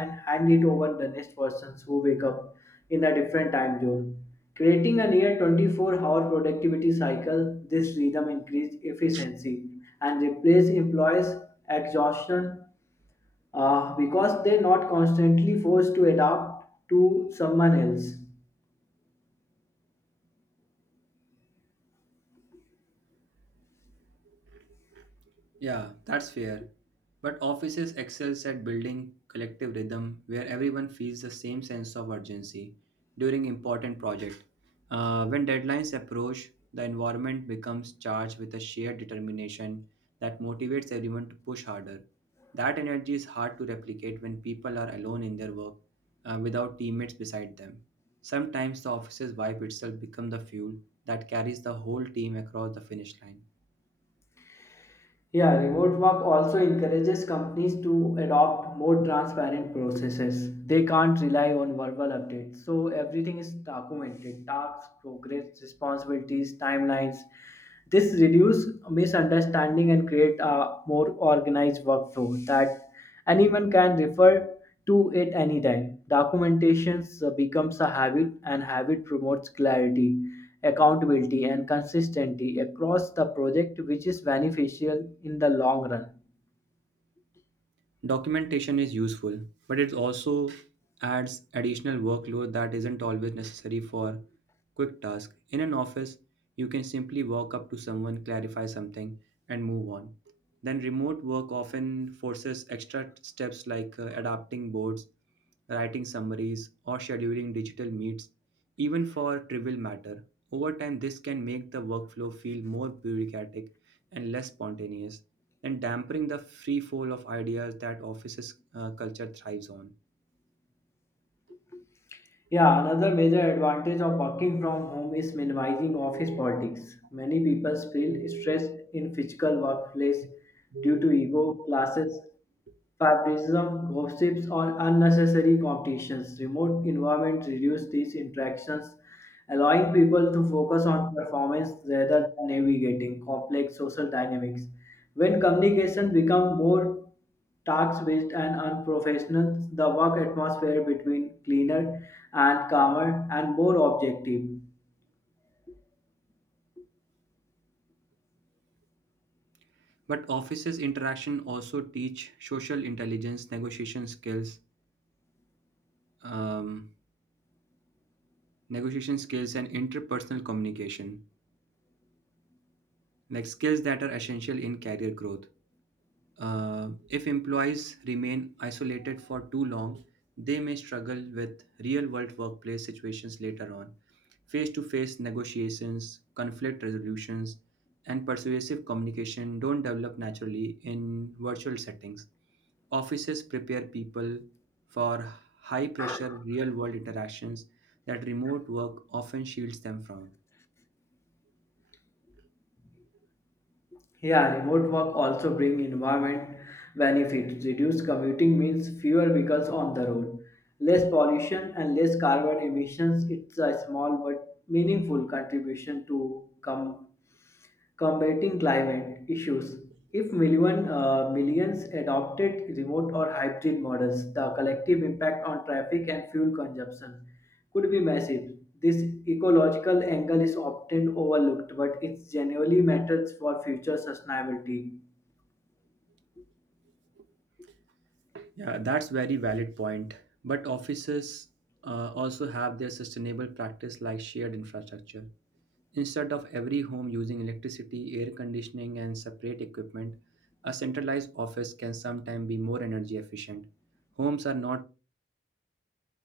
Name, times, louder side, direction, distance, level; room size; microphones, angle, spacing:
voice 1, 0.0-2.5 2.9-4.3 4.6-12.7 13.5-18.2 55.3-74.6 74.9-86.1 121.7-121.8 122.5-130.4 130.8-132.3 133.0-147.0 147.7-154.6 196.0-196.2 204.2-210.4 210.8-217.1 218.0-227.2 227.7-228.6 228.8-235.0, left 2 dB, 15° left, 0.3 m, -25 dB
voice 2, 25.5-26.7 27.2-32.7 33.2-34.4 34.9-36.5 36.7-39.8 40.2-42.0 42.5-45.7 46.2-47.8 48.2-50.8 51.1-53.4 88.0-90.6 91.0-94.2 94.8-96.1 96.6-99.1 99.5-100.1 100.6-105.0 105.7-108.3 108.8-110.2 110.5-113.7 114.1-115.2 115.6-119.9 125.7-126.4 128.0-128.6 130.7-131.1 160.1-164.6 166.2-166.8 168.7-171.2 173.3-175.5 176.4-180.0 180.4-183.9 184.5-187.5 188.1-192.2 192.9-194.5 194.9-197.6 198.1-200.3 238.3-241.4 241.8-245.3 245.9-250.2 250.6-253.6 254.2-254.8, right 4 dB, 80° right, 0.4 m, -32 dB
3.8 x 3.0 x 3.1 m
head